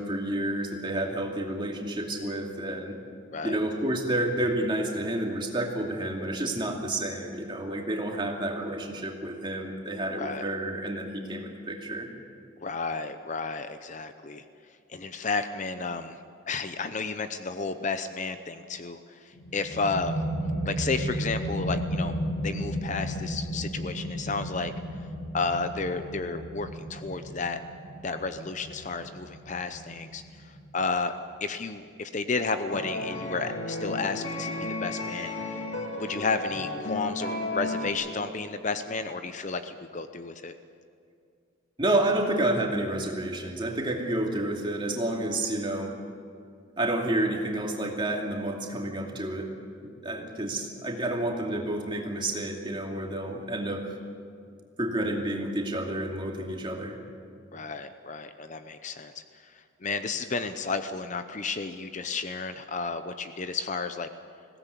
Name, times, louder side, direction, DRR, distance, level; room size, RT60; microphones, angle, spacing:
voice 1, 0.0-3.0 3.4-12.1 41.8-45.9 46.8-49.5 49.8-53.9 54.8-57.0, right 1 dB, 25° right, 0 dB, 2.5 m, -30 dB
voice 2, 12.6-14.4 14.9-16.2 16.5-20.2 20.7-22.2 22.4-24.7 25.3-27.6 28.0-31.1 31.4-35.6 36.0-40.5 57.5-59.2 59.8-64.1, left 4 dB, 40° left, 9 dB, 0.7 m, -32 dB
sound 1, 19.3-30.7, equal, 85° left, 6.7 m, -34 dB
sound 2, 32.7-37.9, left 2 dB, 65° left, 2.7 m, -34 dB
21.0 x 17.0 x 8.4 m, 2.3 s
head